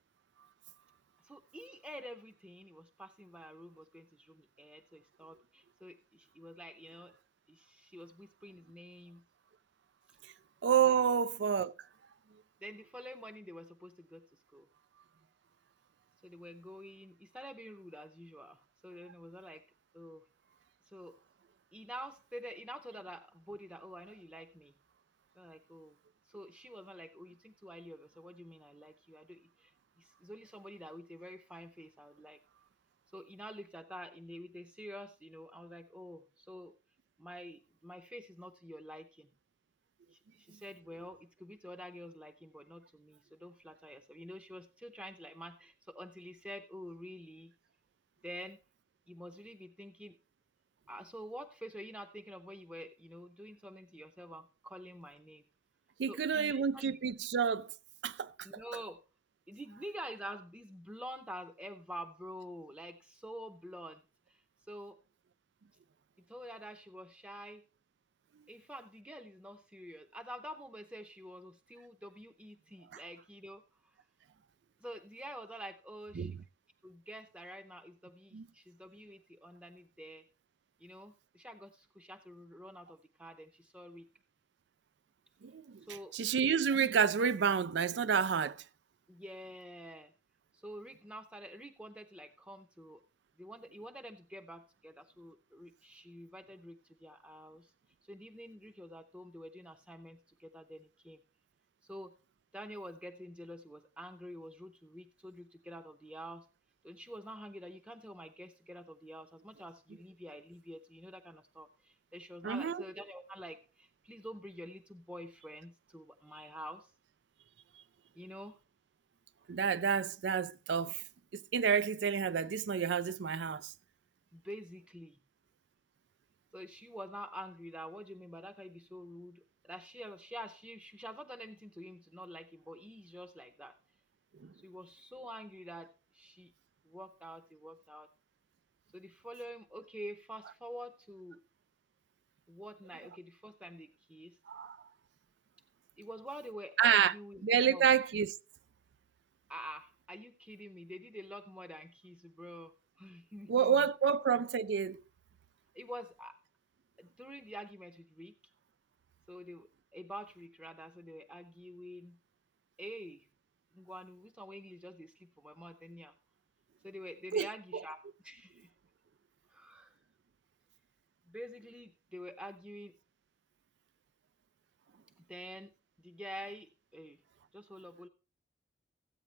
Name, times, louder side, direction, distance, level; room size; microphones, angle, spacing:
voice 1, 1.2-7.1 7.5-9.2 10.9-11.0 12.6-14.7 16.2-19.6 19.9-20.3 20.9-21.2 21.7-24.7 25.4-26.0 26.3-29.7 30.0-32.4 33.1-36.7 37.2-39.3 40.1-47.5 48.2-48.6 49.1-50.2 50.9-55.4 56.1-56.9 58.4-59.0 59.5-64.0 64.3-65.0 66.3-67.7 68.5-73.6 74.8-76.4 76.8-80.2 80.8-84.1 85.8-86.1 89.1-90.1 90.5-93.0 93.4-97.7 98.1-101.2 101.8-102.1 102.5-106.5 106.8-116.9 118.1-118.6 124.3-125.2 126.5-133.8 134.5-136.5 136.8-138.1 138.9-141.4 142.5-144.4 146.0-147.9 149.5-153.8 155.7-156.4 157.0-158.3 159.3-162.2 162.8-163.3 163.7-166.1 166.8-168.7 169.5-170.0 171.3-172.9 175.3-175.7 176.0-177.2 177.5-178.1, equal, 5° right, 0.6 m, -48 dB
voice 2, 10.6-11.7 56.0-57.7 58.0-58.3 76.2-76.3 78.3-78.4 85.4-85.8 86.1-88.6 112.4-112.8 119.5-121.0 121.3-123.7 134.4-134.5 144.5-144.8 146.8-147.1 147.4-148.4 153.5-155.0 167.3-167.5 167.7-167.8, right 7 dB, 75° right, 0.4 m, -29 dB
14.5 x 8.7 x 3.2 m
head